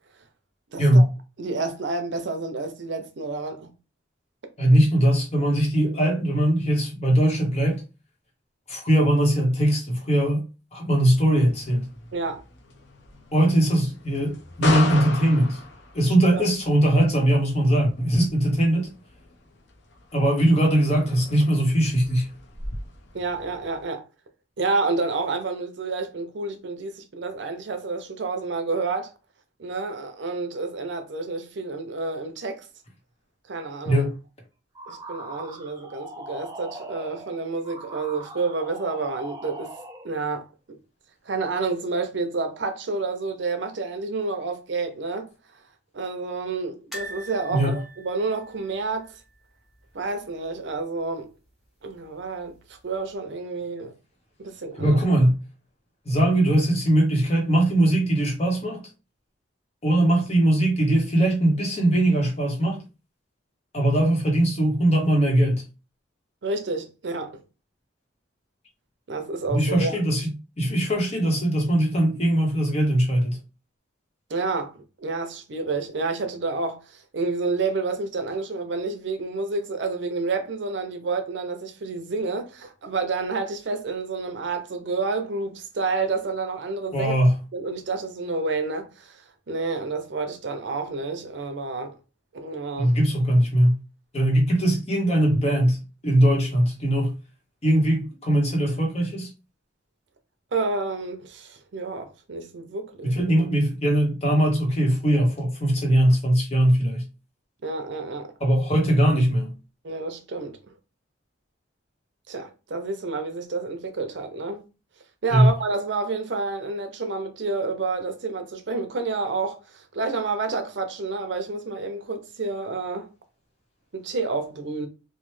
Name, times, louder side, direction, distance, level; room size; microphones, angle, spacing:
voice 1, 0.7-1.0 1.4-3.7 12.1-12.4 16.3-16.4 23.1-24.0 24.6-29.1 29.6-32.7 33.5-34.1 34.9-39.7 40.0-40.5 41.3-45.3 45.9-49.2 49.9-51.3 51.8-53.9 54.4-55.0 66.4-67.4 69.1-70.0 74.3-87.1 87.5-89.2 89.5-92.0 92.3-93.0 100.5-103.2 107.6-108.3 109.8-110.6 112.3-114.7 115.2-123.1 123.9-124.9, right 3 dB, 70° right, 0.6 m, -29 dB
voice 2, 4.6-7.8 8.7-10.4 10.7-11.9 13.3-15.6 15.9-18.9 20.1-22.3 33.8-34.1 47.5-47.7 54.8-55.4 56.1-58.8 59.8-62.8 63.7-65.6 69.5-70.3 70.6-73.4 86.9-87.3 92.8-93.8 94.1-95.8 96.0-97.1 97.6-99.3 103.0-107.0 108.4-109.5 115.3-115.5, right 1 dB, 35° left, 0.8 m, -20 dB
sound 1, 11.0-23.8, left 3 dB, 65° left, 0.6 m, -37 dB
sound 2, 34.7-40.2, right 1 dB, 20° right, 0.4 m, -40 dB
sound 3, 46.9-50.0 50.2-50.4 50.7-50.8 52.0-52.6 53.1-53.2, right 1 dB, ahead, 0.8 m, -42 dB
3.1 x 2.0 x 3.1 m
head